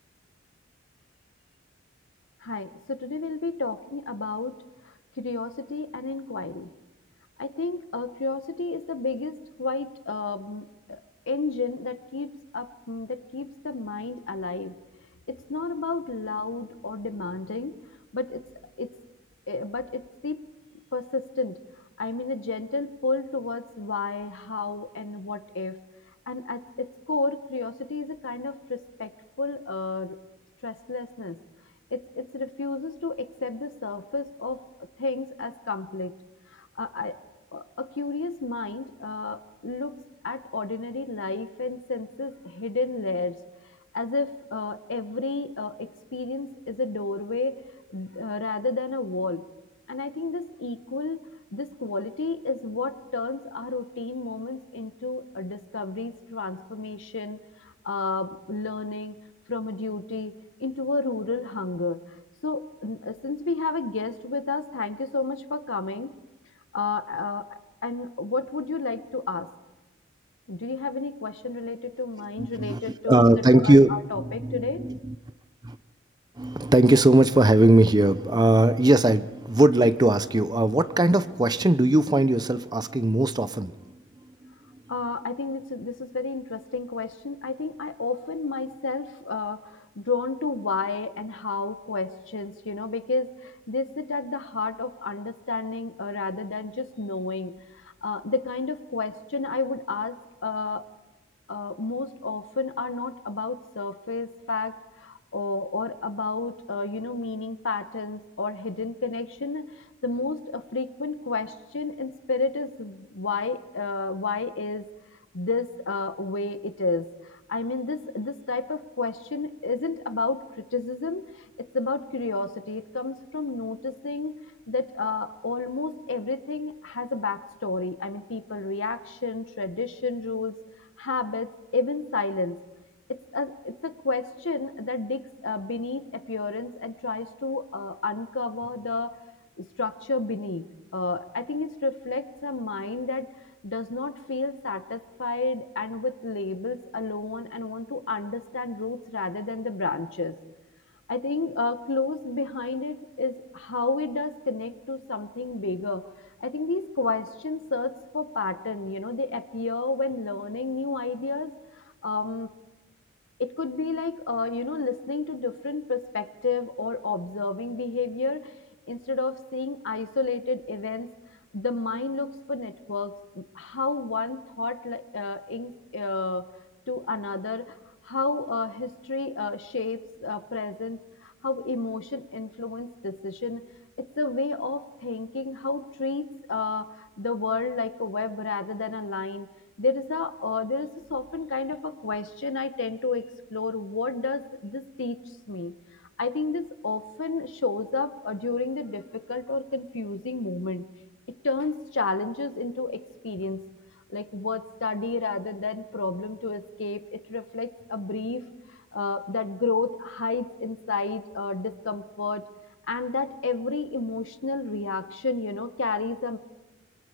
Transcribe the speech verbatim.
Hi, so today we'll be talking about curiosity and inquiry. I think uh, curiosity is the biggest quiet um, engine that keeps up mm, that keeps the mind alive. It's not about loud or demanding, but it's it's eh, but it's the persistent. I mean, a gentle pull towards why, how, and what if. And at its core, curiosity is a kind of respectful uh, restlessness. It's it refuses to accept the surface of things as complete. Uh, I, a curious mind uh, looks at ordinary life and senses hidden layers, as if uh, every uh, experience is a doorway uh, rather than a wall. And I think this equal, this quality is what turns our routine moments into a discoveries, transformation, uh, learning from a duty into a rural hunger. So, n- since we have a guest with us, thank you so much for coming. Uh, uh, and what would you like to ask? Do you have any question related to mind, related to Uh, the, Thank our, our you. topic today? Thank you so much for having me here. Uh, yes, I would like to ask you, uh, what kind of question do you find yourself asking most often? Uh, I think this is, this is very interesting question. I think I often myself uh, drawn to why and how questions, you know, because they sit at the heart of understanding uh, rather than just knowing. Uh, the kind of question I would ask uh, uh, most often are not about surface fact or, or about uh, you know meaning patterns or hidden connection. The most uh, frequent question in spirit is why uh, why is this uh, way it is. I mean, this this type of question isn't about criticism, it's about curiosity. It comes from noticing that uh, almost everything has a backstory. I mean, people reaction, tradition, rules, habits, even silence. It's a, it's a question that digs uh, beneath appearance and tries to uh, uncover the structure beneath. Uh, I think it reflects a mind that does not feel satisfied and with labels alone and want to understand roots rather than the branches. I think uh, close behind it is how it does connect to something bigger. I think these questions search for pattern. You know, they appear when learning new ideas. Um, it could be like uh, you know listening to different perspective or observing behavior instead of seeing isolated events. The mind looks for networks, how one thought like uh, inks uh, to another, how uh, history uh, shapes uh, present, how emotion influence decision. It's a way of thinking how treats uh, the world like a web rather than a line. There is a uh, there is a often kind of a question I tend to explore: what does this teach me? I think this often shows up uh, during the difficult or confusing moment. It turns challenges into experience, like word study rather than problem to escape. It reflects a brief uh, that growth hides inside uh, discomfort, and that every emotional reaction, you know, carries a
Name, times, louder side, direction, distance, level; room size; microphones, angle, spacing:
voice 1, 2.4-4.6 5.2-6.7 7.4-11.0 11.3-14.7 15.3-17.7 18.1-18.4 18.8-18.9 19.5-20.4 20.9-21.6 22.0-25.8 26.3-29.1 29.4-30.2 30.6-31.4 31.9-34.6 35.0-36.1 36.6-37.2 37.5-40.0 40.2-43.4 43.9-47.6 47.9-49.4 49.9-51.2 51.5-57.4 57.8-59.1 59.5-62.0 62.4-66.1 66.7-69.5 70.5-74.9 84.9-97.6 98.0-100.1 100.4-100.8 101.5-109.6 110.0-114.8 115.3-120.4 120.7-121.2 121.7-124.3 124.7-130.6 131.0-132.6 133.1-139.1 139.6-140.6 140.9-143.3 143.6-150.4 151.1-156.0 156.4-161.5 162.0-162.5 163.4-168.5 168.9-171.1 171.5-176.5 176.9-177.7 178.1-183.6 184.0-186.9 187.2-189.5 189.8-193.2 193.5-195.2 195.5-195.7 196.2-200.9 201.4-203.6 204.1-208.4 208.9-212.4 212.9-216.4, left 3 dB, 85° left, 1.0 m, -31 dB
voice 2, 72.4-72.8 73.1-73.9 74.2-75.1 75.6-75.8 76.4-83.7 84.4-84.5, right 1 dB, 20° right, 0.7 m, -19 dB
26.0 x 25.5 x 4.9 m
head